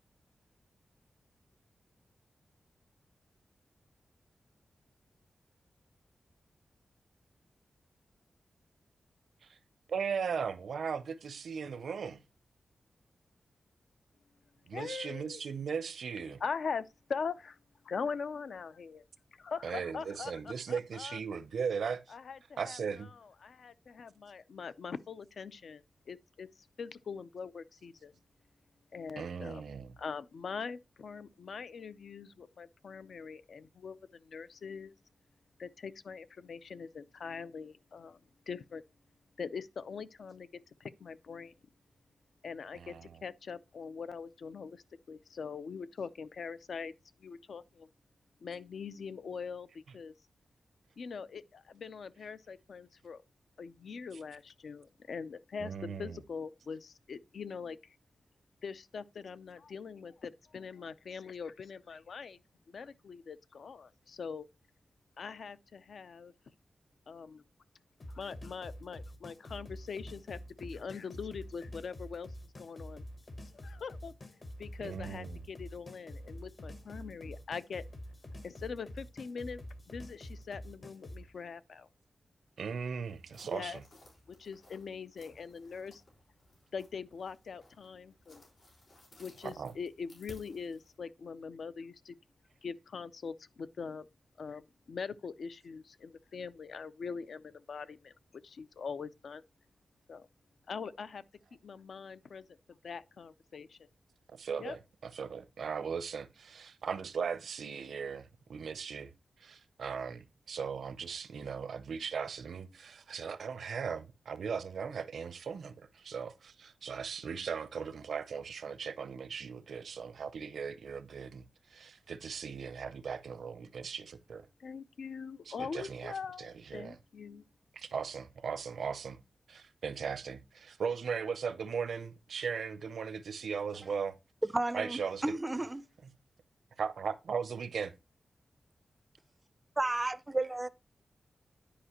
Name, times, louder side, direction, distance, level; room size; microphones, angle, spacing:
voice 1, 9.9-12.2 14.7-16.4 19.6-22.1 22.6-23.1 29.2-29.9 42.7-43.2 55.6-56.2 74.8-75.4 82.6-83.8 89.4-89.7 104.3-109.1 109.4-124.5 125.5-127.0 127.7-129.2 129.5-134.1 134.7-135.2 136.8-137.9, right 6 dB, 85° right, 0.6 m, -38 dB
voice 2, 14.7-15.4 16.4-17.6 17.8-19.0 19.3-21.2 22.1-25.8 26.1-26.5 26.8-28.1 28.9-29.6 30.0-34.9 35.6-38.2 38.5-38.8 39.4-40.5 40.8-41.5 42.4-46.9 47.2-47.9 48.4-50.1 51.0-53.2 53.6-58.0 58.6-62.4 62.7-64.5 65.2-66.3 67.1-67.4 68.1-73.0 73.4-74.1 74.6-77.8 78.4-79.6 79.9-81.9 83.5-83.8 84.3-86.0 86.7-88.5 89.2-92.1 92.6-94.1 94.4-99.4 100.1-100.3 100.7-101.2 101.5-102.4 102.8-103.8 104.6-104.8 124.6-127.4, left 5 dB, 65° left, 0.4 m, -42 dB
sound 1, 68.0-81.2, left 1 dB, 40° left, 0.9 m, -47 dB
sound 2, 83.0-91.0, left 1 dB, 90° left, 4.0 m, -59 dB
voice 3, 134.5-135.9 139.8-140.7, right 2 dB, 15° right, 0.4 m, -33 dB
10.0 x 5.0 x 2.9 m
wide cardioid pair, 170°, 0 cm